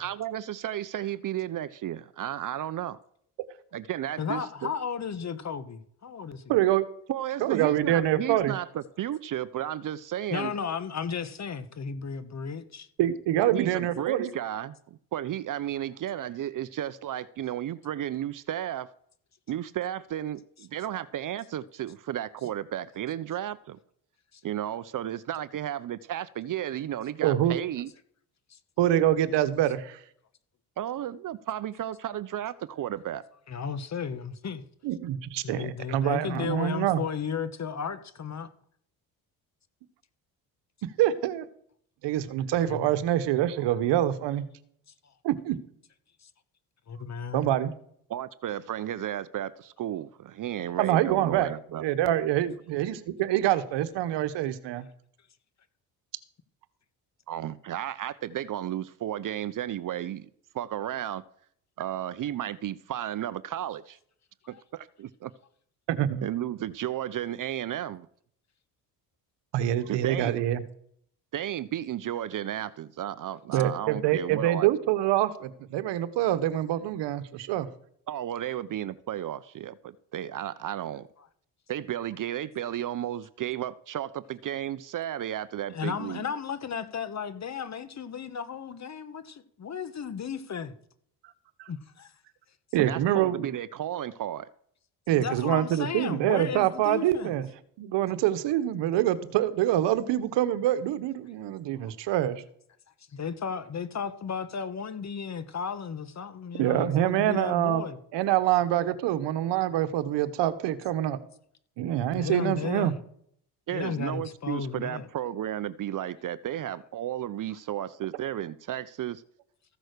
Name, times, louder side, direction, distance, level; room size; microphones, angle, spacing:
voice 1, 0.0-3.0 3.7-4.7 7.1-10.5 13.5-14.8 15.1-18.9 19.5-23.8 24.4-27.9 30.8-33.2 48.1-51.8 57.3-60.3 60.5-61.2 61.8-64.0 64.5-65.3 66.2-68.1 69.9-70.4 71.3-74.7 78.1-81.1 81.7-86.2 92.8-94.5 113.7-119.2, right 11 dB, 45° right, 0.6 m, -33 dB
voice 2, 4.2-6.4 10.3-12.9 24.3-24.4 28.5-28.6 33.5-34.6 35.4-38.5 42.6-42.9 46.2-46.3 46.9-47.5 85.7-90.7 91.7-92.1 95.1-97.3 101.8-101.9 103.1-108.0 112.1-112.9 113.7-115.1, left 6 dB, 40° left, 1.3 m, -34 dB
voice 3, 6.5-6.9 7.4-8.5 13.0-14.3 27.2-27.6 28.8-30.0 34.8-37.0 41.0-41.5 42.0-44.4 45.2-45.6 47.3-47.7 50.8-51.5 51.8-54.8 65.9-66.3 69.5-70.6 73.5-77.7 91.6-91.7 92.7-93.5 95.1-97.5 97.8-102.4 106.6-107.8 108.1-111.2 111.8-112.9, right 12 dB, 75° right, 1.2 m, -25 dB
14.5 x 6.3 x 6.6 m
supercardioid pair, 75°, 43 cm